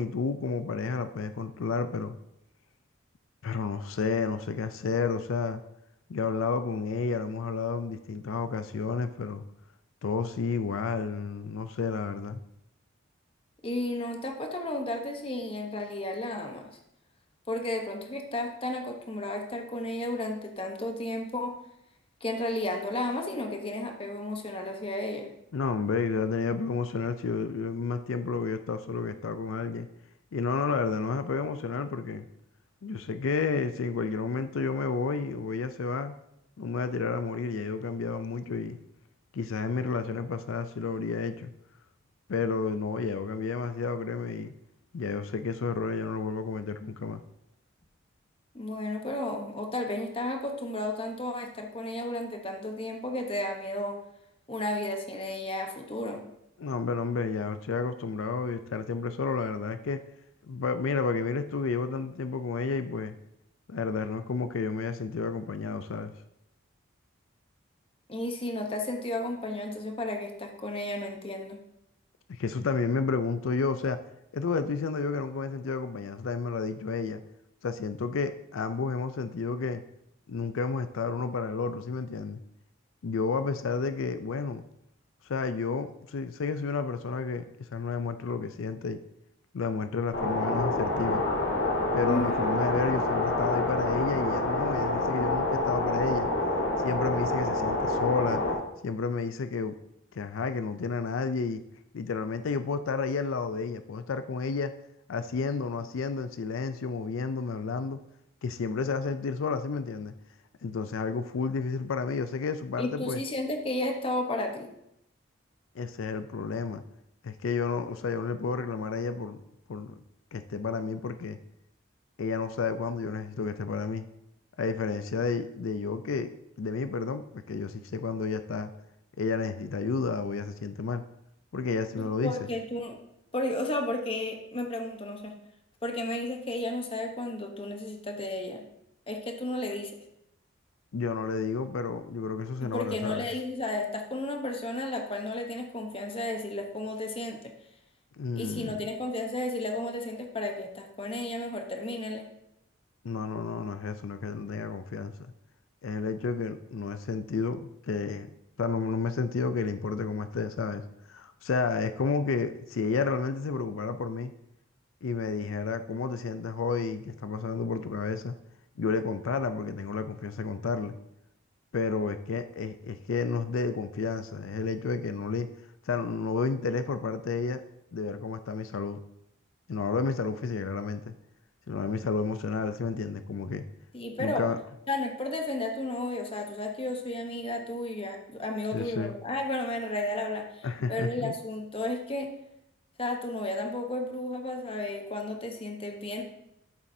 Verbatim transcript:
tú como pareja la puedes controlar, pero, pero no sé, no sé qué hacer. O sea, yo he hablado con ella, lo hemos hablado en distintas ocasiones, pero todo sí igual, no sé la verdad. Y no te has puesto a preguntarte si en realidad la amas. Porque de pronto que estás tan acostumbrado a estar con ella durante tanto tiempo que en realidad no la amas, sino que tienes apego emocional hacia ella. No, hombre, yo ya tenía apego emocional, si yo, yo más tiempo lo que yo he estado solo que he estado con alguien. Y no, no, la verdad no es apego emocional porque yo sé que si en cualquier momento yo me voy o ella se va, no me voy a tirar a morir, ya yo he cambiado mucho y quizás en mis relaciones pasadas sí lo habría hecho. Pero no, ya yo cambié demasiado, créeme, y ya yo sé que esos errores yo no los vuelvo a cometer nunca más. Bueno, pero o tal vez estás acostumbrado tanto a estar con ella durante tanto tiempo que te da miedo una vida sin ella a futuro. No, hombre, no, hombre, ya estoy acostumbrado a estar siempre solo. La verdad es que, pa- mira, para que mires tú que llevo tanto tiempo con ella y pues, la verdad no es como que yo me haya sentido acompañado, ¿sabes? Y si no te has sentido acompañado, entonces ¿para qué estás con ella? No entiendo. Es que eso también me pregunto yo, o sea, esto que estoy diciendo yo que nunca me he sentido acompañado, eso también me lo ha dicho ella. O sea, siento que ambos hemos sentido que nunca hemos estado el uno para el otro, ¿sí me entiendes? Yo, a pesar de que, bueno, o sea, yo sí- sé que soy una persona que quizás no demuestre lo que siente y lo demuestre de la forma menos asertiva, pero en mi forma de ver yo siempre he estado ahí para ella y ella no, ella dice que yo nunca he estado para ella. Siempre me dice que se siente sola, siempre me dice que, que, ajá, que no tiene a nadie y literalmente yo puedo estar ahí al lado de ella, puedo estar con ella haciendo, no haciendo, en silencio, moviéndome, hablando, que siempre se va a sentir sola, ¿sí me entiendes? Entonces es algo full difícil para mí. Yo sé que de su Y parte, tú pues, sí sientes que ella ha estado para ti. ese es el problema. Es que yo no, o sea, yo no le puedo reclamar a ella por, por que esté para mí porque ella no sabe cuándo yo necesito que esté para mí. A diferencia de, de yo que, de mí, perdón, pues que yo sí sé cuando ella está, ella necesita ayuda o ella se siente mal, porque ella sí me lo dice. Porque tú, porque, o sea, porque me pregunto, no sé, ¿por qué me dices que ella no sabe cuando tú necesitas de ella? Es que tú no le dices. Yo no le digo, pero yo creo que eso se nota, Porque no le ¿sabes? dices, o sea, estás con una persona a la cual no le tienes confianza de decirle cómo te sientes. Y si no tienes Mm, confianza de decirle cómo te sientes para que estás con ella, mejor termínale. no, no, no, no es eso, no es que no tenga confianza. Es el hecho de que no he sentido que, o sea, no, no me he sentido que le importe cómo esté, ¿sabes? O sea, es como que si ella realmente se preocupara por mí, y me dijera cómo te sientes hoy, qué está pasando por tu cabeza, yo le contara porque tengo la confianza de contarle. Pero es que, es, es que no es de confianza, es el hecho de que no le, o sea, no veo interés por parte de ella de ver cómo está mi salud. Y no hablo de mi salud física, claramente, sino de mi salud emocional, ¿sí me entiendes? Como que Sí, pero, o nunca, sea, no es por defender a tu novio, o sea, tú sabes que yo soy amiga tuya, amigo sí, sí. tuyo. Ay, bueno, me enredé al hablar. Pero el asunto es que, o sea, tu novia tampoco es bruja para saber cuándo te sientes bien.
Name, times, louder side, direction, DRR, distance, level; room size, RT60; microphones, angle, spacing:
voice 1, 0.0-2.2 3.4-5.6 6.1-9.4 10.0-12.4 25.5-29.9 30.3-32.3 32.8-36.1 36.6-38.8 39.3-41.5 42.3-44.5 44.9-47.2 56.6-60.0 60.5-63.1 63.7-66.1 72.3-74.0 74.3-77.2 77.6-79.8 80.3-82.4 83.0-84.6 85.3-89.0 89.5-91.2 91.9-96.3 96.8-98.4 98.8-99.8 100.1-101.6 101.9-104.7 105.1-108.0 108.4-110.1 110.6-113.2 115.8-116.8 117.2-119.4 119.7-119.9 120.3-121.4 122.2-124.1 124.6-126.3 126.6-128.7 129.2-131.0 131.5-132.3 140.9-143.3 148.2-148.8 153.0-155.1 155.8-158.3 158.6-160.8 161.1-164.3 165.0-168.3 168.8-170.9 171.7-175.5 175.9-177.6 177.9-179.0 179.7-181.1 181.7-183.6 184.2-184.6 188.7-189.1 190.6-191.3, left 5 dB, 85° left, 10 dB, 0.4 m, -31 dB
voice 2, 13.6-16.8 17.5-21.6 22.2-25.3 48.5-54.0 54.5-56.2 68.1-71.6 92.1-92.6 112.8-114.7 132.0-133.0 133.3-135.3 135.8-138.6 139.1-140.0 142.6-147.4 148.3-152.3 183.9-184.5 184.9-192.3 193.0-196.2, left 1 dB, 25° left, 4 dB, 0.9 m, -33 dB
sound 1, 90.1-98.5, left 2 dB, 60° left, 1.9 m, -28 dB
12.5 x 7.2 x 2.7 m, 0.81 s
head